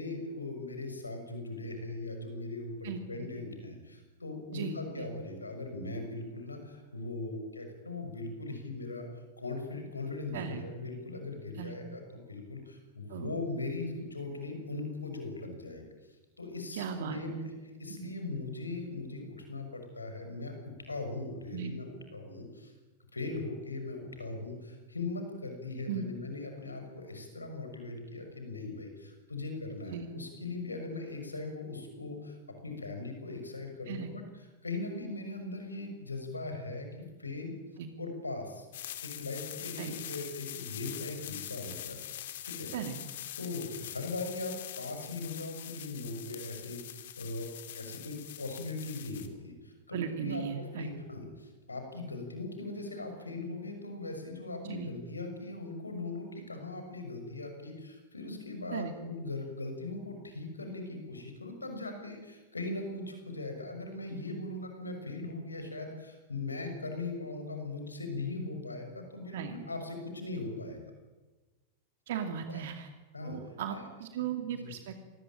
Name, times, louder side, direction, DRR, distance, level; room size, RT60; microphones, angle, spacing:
voice 1, 0.0-9.1 9.4-15.8 16.4-17.5 17.8-20.5 20.9-22.7 23.1-32.4 32.6-36.9 37.2-37.5 38.0-38.7 39.0-42.7 43.4-47.5 47.7-70.8 72.5-72.6 73.1-73.4 73.7-73.9 74.5-74.7, left 2 dB, 80° left, 5 dB, 6.4 m, -39 dB
voice 2, 4.5-5.1 10.3-10.6 11.6-11.8 13.1-13.3 16.7-17.5 17.9-18.1 21.5-21.7 25.9-26.0 29.9-30.1 33.9-34.1 37.8-37.9 39.8-39.9 42.7-43.0 49.9-50.9 54.6-54.9 58.7-58.9 69.3-69.5 72.1-72.9 73.2-75.0, right 8 dB, 55° right, 6 dB, 2.6 m, -37 dB
sound 1, 38.7-49.3, left 12 dB, 55° left, 2.8 m, -44 dB
27.0 x 21.0 x 8.9 m, 1.2 s
figure-of-eight pair, 90°, 0 cm